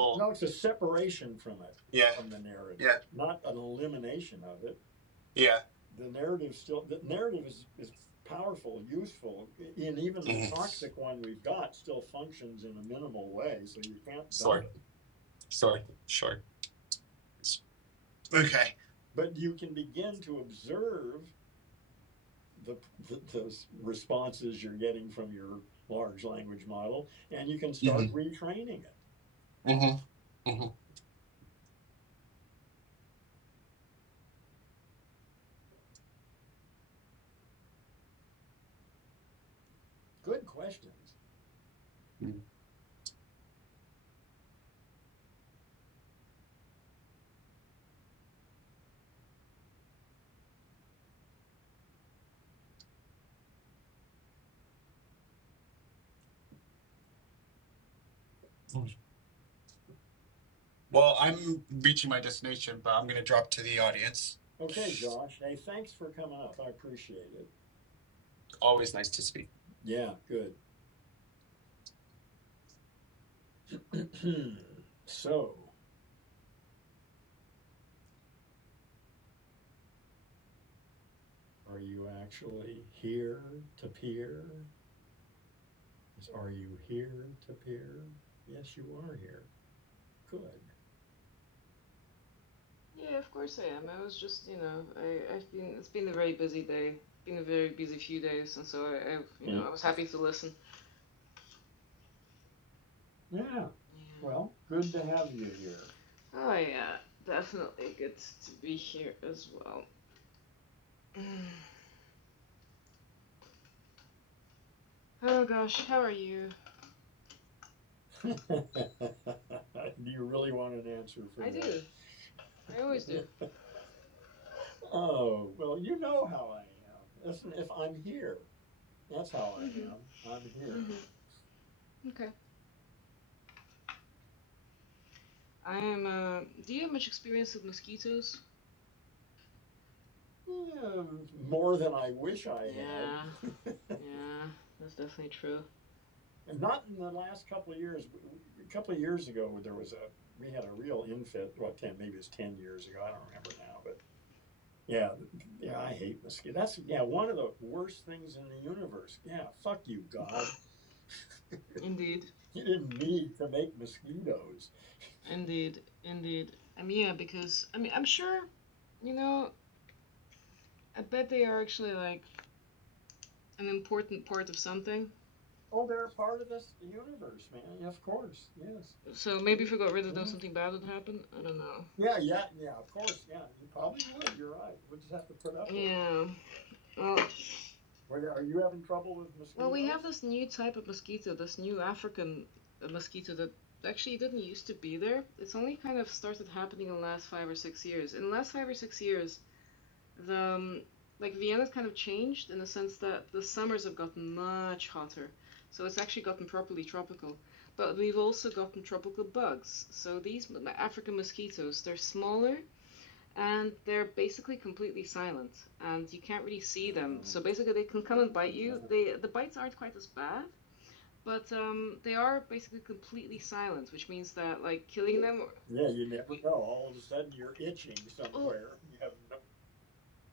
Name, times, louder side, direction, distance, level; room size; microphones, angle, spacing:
voice 1, 0.1-1.7 2.2-4.7 5.9-7.9 8.2-14.6 19.1-21.3 22.5-25.6 25.9-28.9 40.2-40.9 64.6-67.5 69.8-70.5 73.7-74.8 75.1-75.7 81.7-84.7 86.2-88.2 88.5-89.4 90.3-90.6 99.4-99.6 103.3-103.7 104.2-105.9 118.1-121.7 122.2-122.3 122.9-123.2 124.6-128.5 129.1-130.9 140.5-144.2 146.5-154.0 154.9-160.5 161.1-161.4 161.7-161.8 162.5-165.3 175.7-178.9 180.1-180.3 182.0-185.9 188.1-190.0 216.8-217.4 218.5-218.7 225.7-229.4, right 2 dB, 45° right, 0.9 m, -38 dB
voice 2, 14.3-14.6 15.5-15.8 16.1-16.4 17.4-17.6 18.3-18.7 27.8-28.1 29.6-30.0 30.5-30.7 42.2-42.4 58.7-58.9 60.9-64.3 64.7-65.0 68.6-69.4, right 6 dB, 65° right, 0.5 m, -28 dB
voice 3, 92.9-97.0 97.3-100.8 101.4-101.6 104.1-104.3 106.3-109.9 111.1-111.9 113.4-113.5 115.2-116.6 116.8-116.9 121.4-121.9 122.4-123.3 123.6-124.8 129.6-130.4 130.7-131.1 132.0-132.3 133.9-134.0 135.6-138.4 142.7-143.4 144.0-145.7 160.3-160.6 161.8-162.3 165.2-166.5 166.8-168.5 169.0-169.5 170.9-172.2 173.6-175.1 179.1-181.9 183.0-183.2 184.0-184.1 185.7-187.8 189.6-192.5 192.8-193.5 193.8-199.4 200.2-200.8 201.2-220.5 220.8-225.5 228.3-228.5, left 6 dB, 75° left, 0.5 m, -36 dB
2.5 x 2.3 x 3.3 m
head